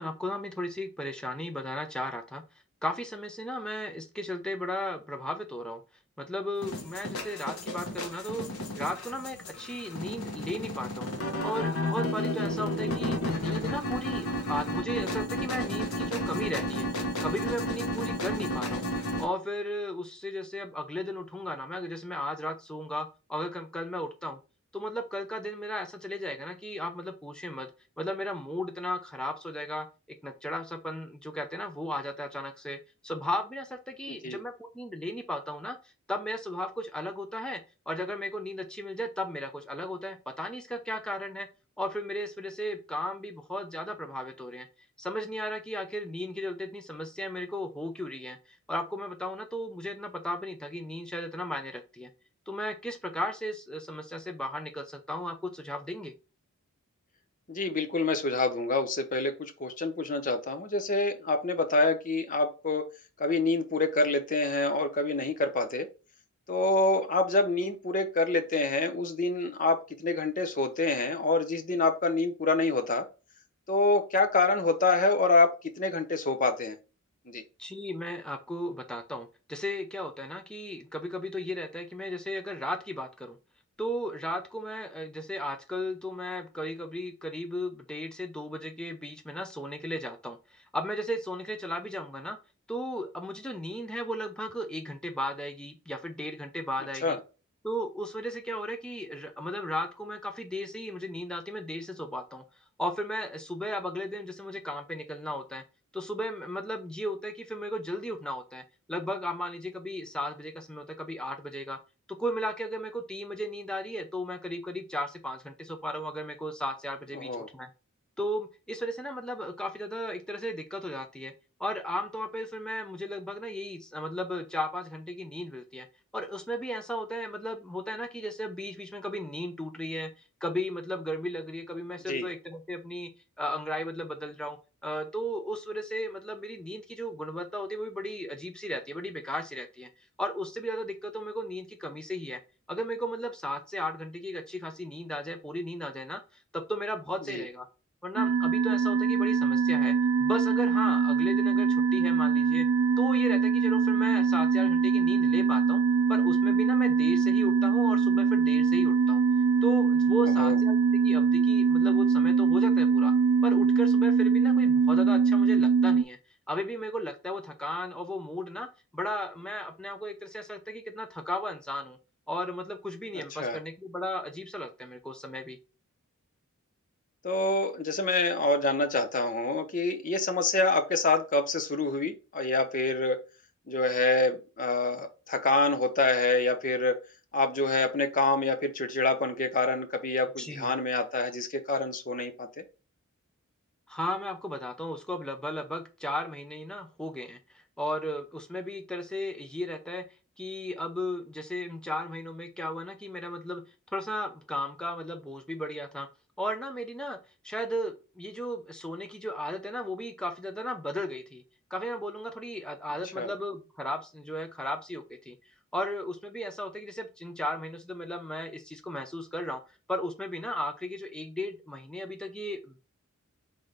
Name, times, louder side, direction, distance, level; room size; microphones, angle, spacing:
voice 1, 0.0-2.4 2.8-5.8 6.2-8.4 8.8-11.1 11.4-18.8 19.2-24.4 24.7-27.7 28.0-29.9 30.2-35.8 36.1-41.5 41.8-44.7 45.0-52.1 52.5-56.1 77.6-83.4 83.8-92.4 92.7-97.2 97.6-102.4 102.8-105.6 105.9-108.6 108.9-111.8 112.1-117.7 118.2-121.3 121.6-125.9 126.1-130.1 130.4-133.1 133.4-134.6 134.8-139.9 140.2-142.4 142.7-146.2 146.5-147.7 148.0-152.7 153.0-155.8 156.1-159.2 159.6-160.8 161.0-163.1 163.4-166.2 166.5-168.7 168.9-172.0 172.3-175.6 190.4-190.7 193.9-200.0 200.4-203.6 203.9-206.1 206.4-207.2 207.4-211.4 211.7-215.4 215.7-219.6 219.9-222.8, equal, 5° left, 0.6 m, -35 dB
sound 1, 6.6-19.2, left 1 dB, 80° left, 1.3 m, -32 dB
voice 2, 57.5-59.3 59.6-62.8 63.2-65.9 66.5-73.0 73.7-75.5 75.8-76.8 77.3-77.4 97.0-97.2 117.2-117.5 132.1-132.2 147.3-147.4 160.4-160.5 173.4-173.6 177.2-183.2 183.7-187.0 187.3-192.5 213.2-213.3, left 3 dB, 40° left, 0.8 m, -26 dB
sound 2, 148.2-166.0, right 6 dB, 70° right, 0.4 m, -23 dB
4.2 x 3.8 x 3.2 m
head